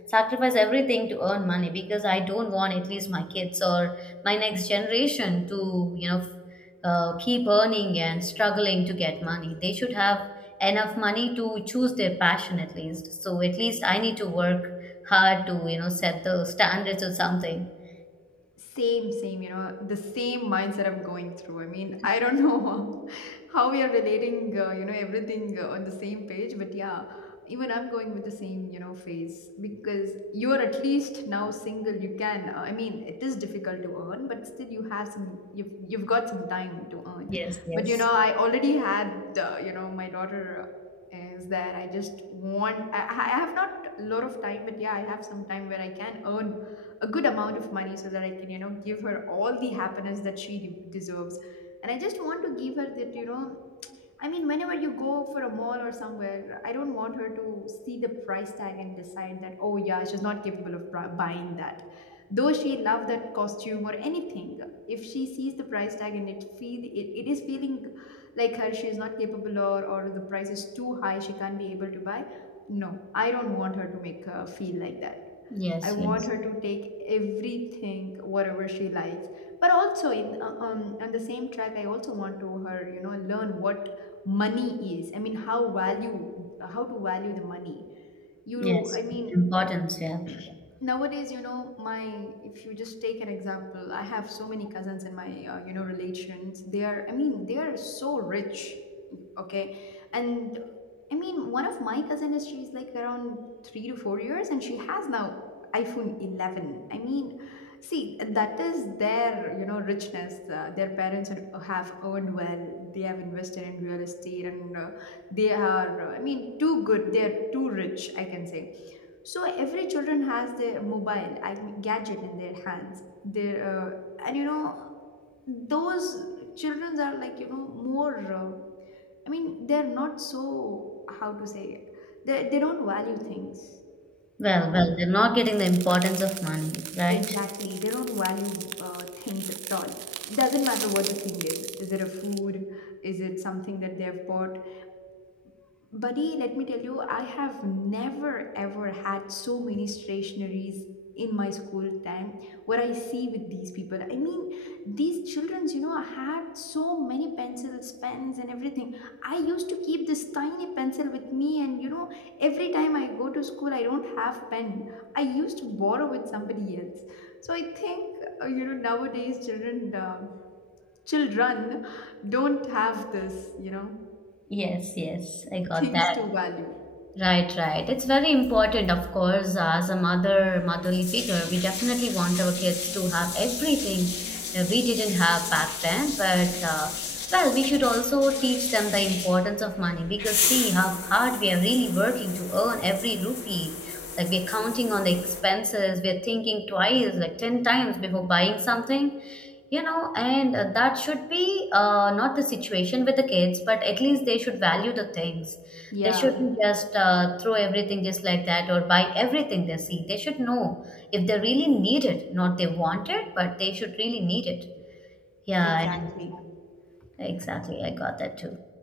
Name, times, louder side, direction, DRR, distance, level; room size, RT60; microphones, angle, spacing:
voice 1, 0.1-6.3 6.8-10.3 10.6-17.7 37.3-37.9 75.5-76.2 88.6-88.8 89.3-90.3 134.4-137.3 174.5-176.2 177.2-187.0 187.3-210.8 211.1-214.6 215.5-216.1 217.2-218.6, left 1 dB, 5° left, 10 dB, 0.5 m, -25 dB
voice 2, 18.7-29.3 29.6-40.7 41.1-46.5 47.0-51.3 51.8-53.6 54.2-62.0 62.3-72.2 72.7-75.2 75.8-79.2 79.6-87.8 88.5-89.3 90.3-90.5 90.8-98.7 99.1-100.8 101.1-103.4 103.7-105.3 105.7-119.0 119.2-122.9 123.2-124.9 125.5-128.6 129.3-130.8 131.1-131.8 132.2-133.7 134.5-134.8 137.1-140.0 140.2-144.8 145.9-150.8 151.2-170.3 171.1-174.0 175.7-176.8 205.9-206.4 215.6-216.3, left 3 dB, 65° left, 8 dB, 1.1 m, -30 dB
sound 1, 135.4-142.4, right 17 dB, 85° right, 0.4 m, -38 dB
sound 2, 177.6-179.1 180.1-195.4, left 6 dB, 50° left, 2.3 m, -33 dB
20.0 x 10.0 x 4.7 m, 2.2 s
head